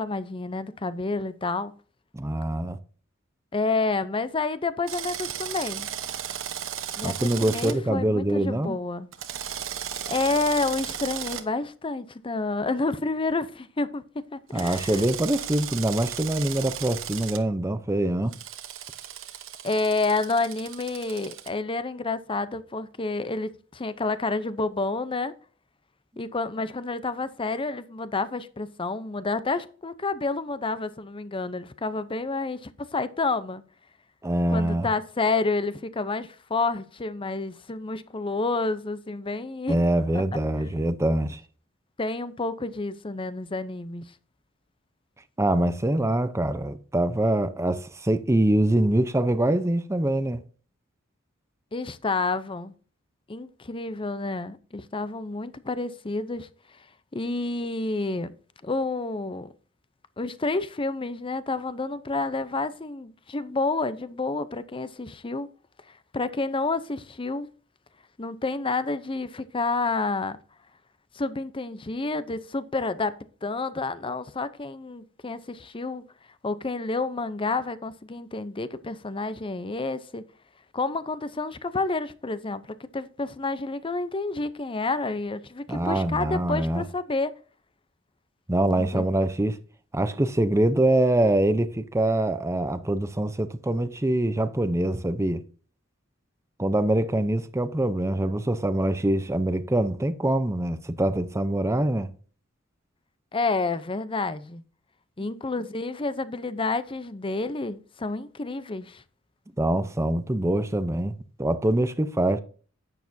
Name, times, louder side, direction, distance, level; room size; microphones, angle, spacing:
voice 1, 0.0-1.7 3.5-5.9 7.0-9.1 10.1-15.0 19.6-25.3 26.2-33.6 34.5-39.8 42.0-44.0 51.7-52.7 53.3-56.5 57.1-58.3 58.6-59.5 60.2-65.5 66.1-67.5 68.2-70.4 71.1-73.2 73.4-76.0 76.4-80.3 80.7-87.3 88.8-89.1 103.3-104.6 105.2-109.0, left 3 dB, 25° left, 0.6 m, -29 dB
voice 2, 2.1-2.8 7.0-8.8 14.5-18.3 34.2-34.9 39.7-41.4 45.4-50.4 85.7-86.8 88.5-89.6 89.9-95.4 96.6-102.1 109.6-112.4, right 1 dB, 15° right, 0.6 m, -24 dB
Drill, 4.9-7.8 9.1-11.4 14.6-17.4 18.3-21.5, right 9 dB, 70° right, 1.0 m, -35 dB
10.5 x 9.6 x 2.7 m
head